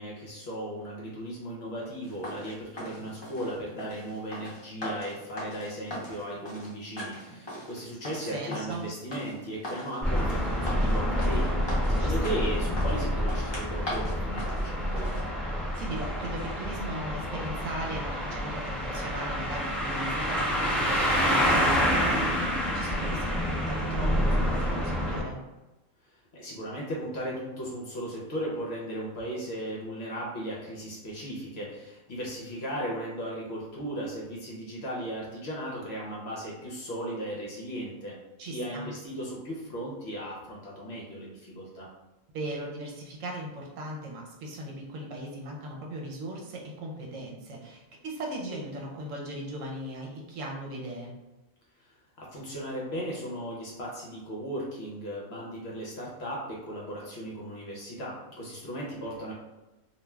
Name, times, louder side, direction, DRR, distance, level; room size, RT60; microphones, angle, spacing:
voice 1, 0.0-11.5 11.9-15.3 26.3-38.2 38.4-41.9 51.8-59.3, right 1 dB, 60° left, -4 dB, 0.8 m, -36 dB
sound 1, 2.0-15.2, equal, 25° left, 0.6 m, -40 dB
voice 2, 8.3-8.8 12.0-12.4 15.8-25.4 38.4-38.9 42.3-51.1, right 1 dB, 70° right, -1 dB, 0.9 m, -38 dB
sound 2, 10.0-25.2, equal, ahead, 1.0 m, -28 dB
2.4 x 2.3 x 3.1 m, 1.1 s
omnidirectional pair, 1.4 m